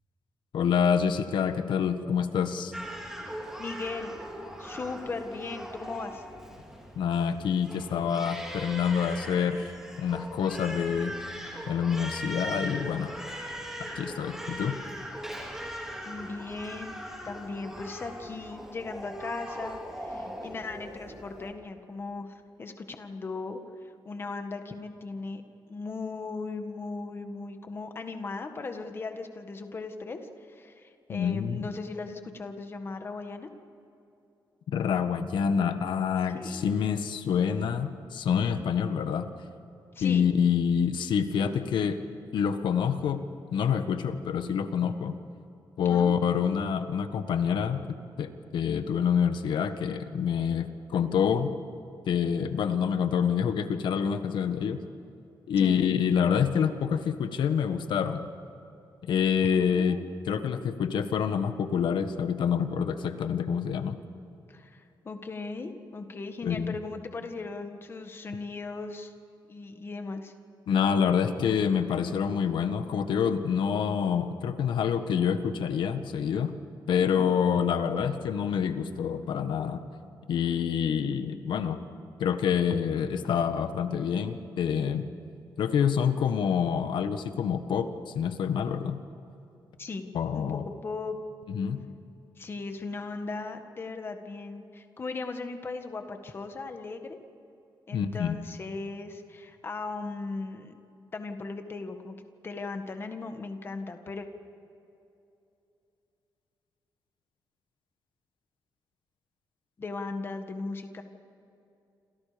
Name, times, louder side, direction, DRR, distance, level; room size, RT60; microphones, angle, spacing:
voice 1, 0.5-2.7 7.0-9.7 10.0-11.1 11.7-13.1 13.8-14.8 31.1-31.7 34.7-39.3 40.0-42.0 42.3-43.2 43.5-45.1 45.8-47.8 48.2-51.5 52.1-54.8 55.5-58.2 59.0-60.0 60.3-64.0 66.4-66.7 70.7-76.5 76.9-79.8 80.3-81.8 82.2-85.1 85.6-89.0 90.1-90.6 91.5-91.8 97.9-98.3, left 7 dB, 90° left, 9 dB, 1.6 m, -27 dB
Crying sobbing, 2.7-21.5, equal, 5° right, 3.1 m, -40 dB
voice 2, 3.6-4.1 4.6-6.2 16.1-25.4 25.7-33.5 36.3-36.7 40.0-40.3 45.9-46.6 55.6-55.9 59.5-60.1 64.5-69.1 69.5-70.3 77.0-77.3 89.8-90.1 90.3-91.2 92.4-97.2 97.9-100.7 101.1-104.3 109.8-111.0, left 3 dB, 30° left, 6 dB, 1.8 m, -38 dB
28.5 x 27.5 x 5.2 m, 2.8 s
wide cardioid pair, 175°, 8 cm